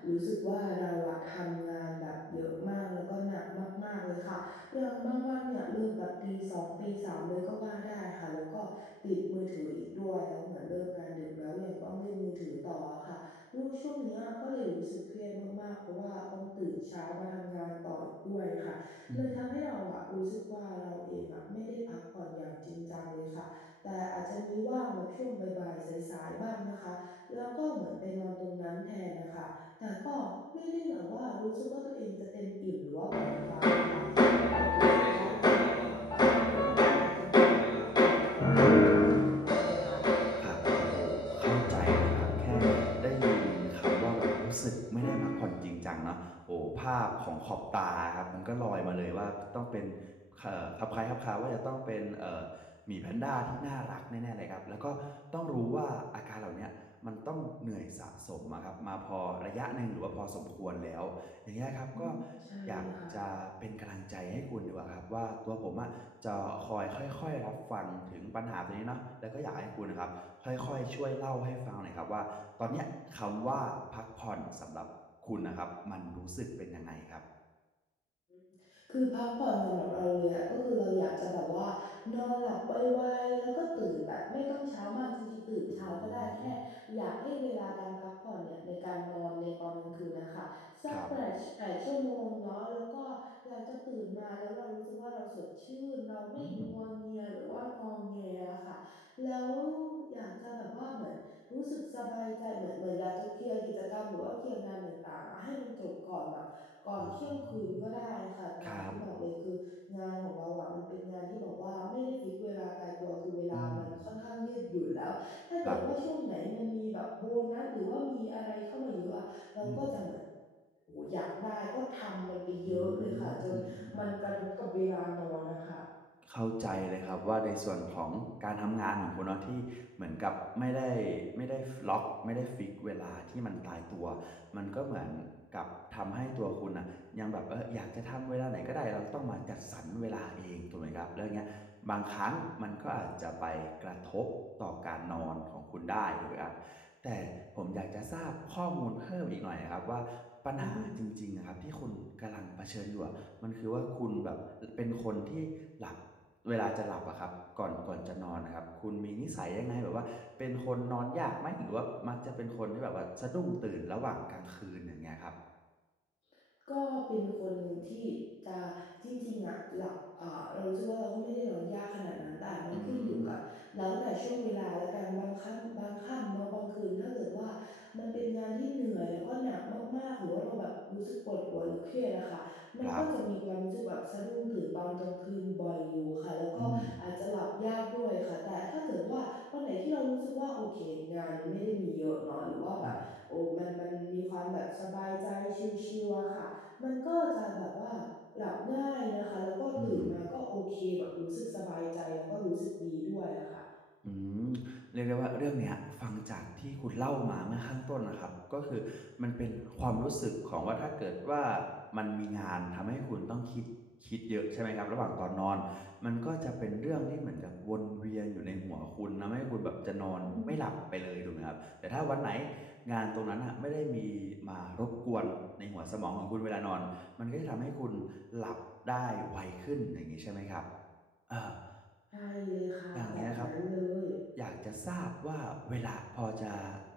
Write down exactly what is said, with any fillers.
รู้สึกว่าเราอะทำงานแบบเยอะมากแล้วก็หนักมากๆเลยค่ะอย่างบางวันเนี่ยเลิกแบบตีสองตีสามเลยก็ว่าได้ค่ะแล้วก็ติดมือถืออีกด้วยแล้วเหมือนเลิกงานดึกแล้วยังต้องเล่นมือถือต่ออะค่ะรู้ช่วงเนี้ยก็เลยรู้สึกเครียดมากๆเพราะว่าต้องตื่นเช้ามาทำงานต่ออีกด้วยค่ะอืมเลยทำให้เราอะรู้สึกว่าเราเองอะไม่ได้พักผ่อนอย่างจริงจังเลยค่ะแต่อาจจะมีว่างแบบช่วงบ่ายๆสายๆบ้างนะคะแล้วก็เหมือนไปนอนตรงนั้นแทนน่ะค่ะ แต่ก็ไม่ได้แบบว่ารู้สึกว่าตัวเองจะเต็มอิ่มหรือว่าผ่อนคลายนะคะแค่แบบรู้สึกว่าเหนื่อยแล้วก็อยากจะนอนมากกว่าค่ะไม่ได้พักจริงๆเลยค่ะ ครับโอ้โฮเข้าใจเลยครับแค่ได้ยินคำว่าแบบรู้สึกไม่ได้พักผ่อนจริงจังเนาะโอ้โฮภาพของขอบตาครับมันก็ลอยมาเลยว่าต้องเป็นเอ่อคลับคล้ายคลับคลาว่าจะต้องเป็นเอ่อหมีแพนดาที่น่ารักแน่ๆเลยครับแล้วก็ต้องรู้ว่าอาการเหล่าเนี้ยมันต้องเหนื่อยสะสมอะครับมาพอระยะหนึ่งหรือว่าพอสมควรแล้วอย่างเงี้ยครับก็อืมใช่อยากเลยค่ะจะเป็นกำลังใจให้คุณดีกว่าครับว่าตัวผมอะจะคอยค่อยๆรับฟังถึงปัญหาตรงนี้เนาะแล้วก็อยากให้คุณน่ะครับ ค่อยๆช่วยเล่าให้ฟังหน่อยครับว่าตอนเนี้ยคำว่าพักผ่อนสำหรับคุณนะครับมันรู้สึกเป็นยังไงครับอืมคือพักผ่อนสำหรับเราเลยอะก็คือเราอยากจะแบบว่านอนหลับไวๆแล้วก็ตื่นแบบไม่ต้องเช้ามากจริงๆตื่นเช้าก็ได้แค่อยากให้เวลาการพักผ่อนเนี่ยในการนอนในตอนกลางคืนน่ะค่ะสักครับแปดชแปดชั่วโมงเนาะแล้วก็อยากจะตื่นมาแล้วเรารู้สึกว่าเราสดชื่นเราไม่อืมงัวเงียหรือว่างอแงอะค่ะ แล้วอยากจะแบบว่าเหมือนรู้สึกสบายใจเหมือนเหมือนอยากจะเคลียร์กิจกรรมหรือว่าเคลียร์งานต่างๆอะให้มันจบก่อนแบบก่อนอ๋เที่ยงคืนอก็ได้ค่ะแต่อย่างครับที่บอกเลยคืองานของเราอะมันเป็นงานที่แบบว่าไม่ได้ฟิกซ์เวลาตายตัวคือเวลาอืมมันค่อนข้างยืดหยุ่นแล้วถ้าเกิดว่าครับช่วงไหนมันมีแบบโบนัสหรือว่ามีอะไรเข้ามาเยอะอะเราอืมก็จะเหมือนโอ้โฮอยากได้ก็ทำมันไปเยอือะเลยค่ะจนมันม กระทบกับเวลานอนน่ะค่ะเข้าใจเลยครับว่าในส่วนของการทำงานของคุณเนาะที่เหมือนกับไม่ได้ไม่ได้ล็อกไม่ได้ฟิกซ์เวลาที่มันตายตัวมันก็เหมือนกับทำให้ตัวคุณน่ะยังแบบเอออยากจะทำเวลาไหนก็ได้เราต้องมาจัดสรรเวลาเองถูกไหมครับแล้วอย่างเงี้ยบางครั้งมันก็อาจจะไปกระทบต่อการนอนของคุณได้ถูกไหมครับแต่ผมอยากจะทราบข้อมูลเพิ่มอีกหน่อยอะครับว่าปัญหาอืม จริงๆอะครับที่คุณกำลังเผชิญอยู่อะ มันคือว่าคุณแบบเป็นคนที่หลับเวลาจะหลับอะครับก่อนก่อนจะนอนน่ะครับคุณมีนิสัยยังไงแบบว่าเป็นคนนอนยากไหมหรือว่ามักจะเป็นคนที่แบบว่าสะดุ้งตื่นระหว่างกลางคืนอย่างเงี้ยครับก็เป็นคนหนึ่งที่จะจริงๆอะหลับอ่าเรารู้สึกว่าเราก็ไม่ได้นอนยากขนาดนั้นแต่มันอืขึ้นอยู่มกับแล้วแต่ช่วงเวลาแล้วกันบางค่ำบางค่ำเนาะบางคืนถ้าเกิดว่ามันเป็นงานที่เหนื่อยแล้วก็หนักมากๆหรือว่าเราแบบรู้สึกปวดหัวหรือเครียดอะค่ะมันก็จะครับมีความรู้สึกแบบสะดุ้งตื่นตอนกลางคืนบ่อยอยู่ค่ะแล้วก็อืมอาจจะหลับยากด้วยค่ะแต่ถ้าเกิดว่าวันไหนที่เรารู้สึกว่าโอเคงานมันไม่ได้มีเยอะเนาะหรือว่าแบบ อืมโอ้มันมันมีความแบบสบายใจชิลๆอะค่ะมันก็จะแบบว่าหลับง่ายนะคะแล้วก็อืตื่นม มาก็โอเคแบบรู้สึกสบายใจแล้วก็รู้สึกดีด้วยอะค่ะอืมเรียกได้ว่าเรื่องเนี้ยฟังจากที่คุณเล่ามาเมื่อข้างต้นนะครับก็คือมันเป็นความรู้สึกของว่าถ้าเกิดว่ามันมีงานทำให้คุณต้องคิดคิดเยอะใช่ไหมครับระหว่างตอนนอนมันก็จะเป็นเรื่องที่เหมือนกับวนเวียนอยู่ในหัวคุณทำให้คุณแบบจะนอนอืมไม่หลับไปเลยถูกไหมครับแต่ถ้าวันไหนงานตรงนั้นน่ะไม่ได้มีมารบกวนในหัวสมองของคุณเวลานอนมันก็จะทำให้คุณหลับได้ไวขึ้นอย่างงี้ใช่ไหมครับเออ ใช่เลยค่ะอย่างเงี้ยครับแบบนั้นเลย อยากจะทราบว่าเวลาพอจะ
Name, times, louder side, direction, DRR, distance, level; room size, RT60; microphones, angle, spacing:
voice 1, 0.0-36.0 36.3-40.0 61.9-63.2 78.3-78.4 78.7-101.2 101.5-120.2 120.9-125.8 150.6-150.9 166.7-168.1 168.4-198.0 198.3-203.6 220.2-220.8 232.1-234.2, left 1 dB, 35° left, -7 dB, 3.9 m, -38 dB
voice 2, 19.1-19.4 40.4-56.7 57.0-62.2 62.7-72.8 73.1-74.8 75.2-77.2 85.7-86.5 90.9-91.1 96.4-96.7 107.0-107.8 108.6-108.9 113.5-114.0 115.6-115.8 119.6-119.8 122.7-124.1 126.3-135.3 135.5-135.7 135.9-144.3 144.6-154.4 154.8-155.5 155.8-155.9 156.4-157.3 157.6-165.3 172.7-173.3 182.8-183.0 186.6-187.0 192.8-193.0 199.8-200.1 204.0-211.6 211.9-213.6 214.0-228.5 228.8-230.6 231.3-231.8 232.9-233.5 234.4-236.8, right 1 dB, 5° right, -1 dB, 2.4 m, -38 dB
sound 1, 33.1-44.7 45.0-45.5, left 1 dB, 20° left, 1.8 m, -28 dB
17.0 x 8.7 x 3.9 m, 1.2 s
cardioid pair, 90°, 20 cm